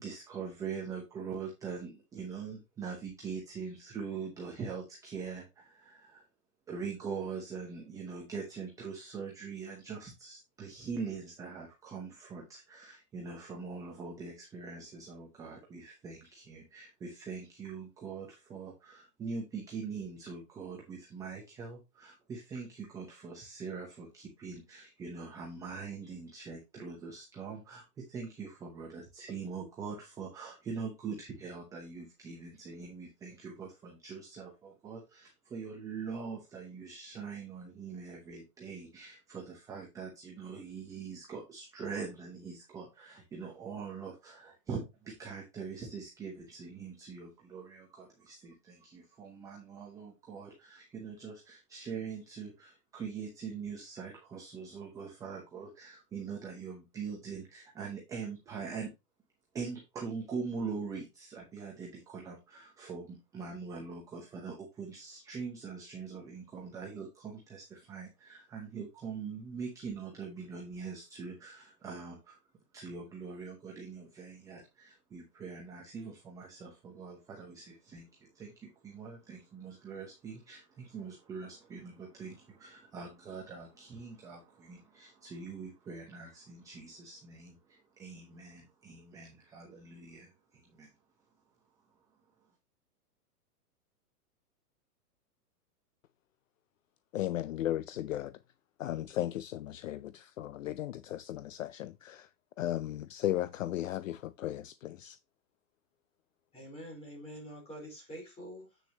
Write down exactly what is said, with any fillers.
discovering the growth and, you know, navigating through the healthcare rigors and, you know, getting through surgery and just the healings that have come forth, you know, from all of all the experiences. Oh God, we thank you. We thank you, God, for new beginnings, oh God, with Michael. We thank you, God, for Sarah, for keeping, you know, her mind in check through the storm. We thank you for Brother Tim, oh God, for, you know, good health that you've given to him. We thank you, God, for Joseph, oh God, for your love that you shine on him every day, for the fact that, you know, he, he's got strength and he's got, you know, all of the characteristics given to him to your glory, oh God. We say thank you for Manuel, oh God, you know, just sharing to creating new side hustles, oh God, Father God. We know that you're building an empire, and conglomerates, I be had they call them for Manuel, oh God, Father. Open streams and streams of income that he'll come testifying and he'll come making other billionaires to uh, to your glory, oh God, in your vineyard. We pray and ask, even for myself, oh God, Father, we say thank you. Thank you, Queen Mother. Thank you, most glorious King. Thank you, most glorious Queen, oh God. Thank you, our God, our King, our Queen. To you we pray and ask in Jesus' name. Amen. Amen. Hallelujah. Amen. Amen. Glory to God. Um, thank you so much, Haywood, for leading the testimony session. Um, Sarah, can we have you for prayers, please? Amen. Amen. Our God is faithful.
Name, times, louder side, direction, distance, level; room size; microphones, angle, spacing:
voice 1, 0.0-6.3 6.7-58.9 59.5-72.4 72.7-90.9, right 5 dB, 5° right, 0.8 m, -43 dB
voice 2, 97.1-98.3 98.8-102.3 102.6-105.2, left 13 dB, 55° left, 0.5 m, -35 dB
voice 3, 106.5-108.8, equal, 10° left, 3.9 m, -46 dB
8.4 x 6.4 x 2.9 m
hypercardioid pair, 165°, 47 cm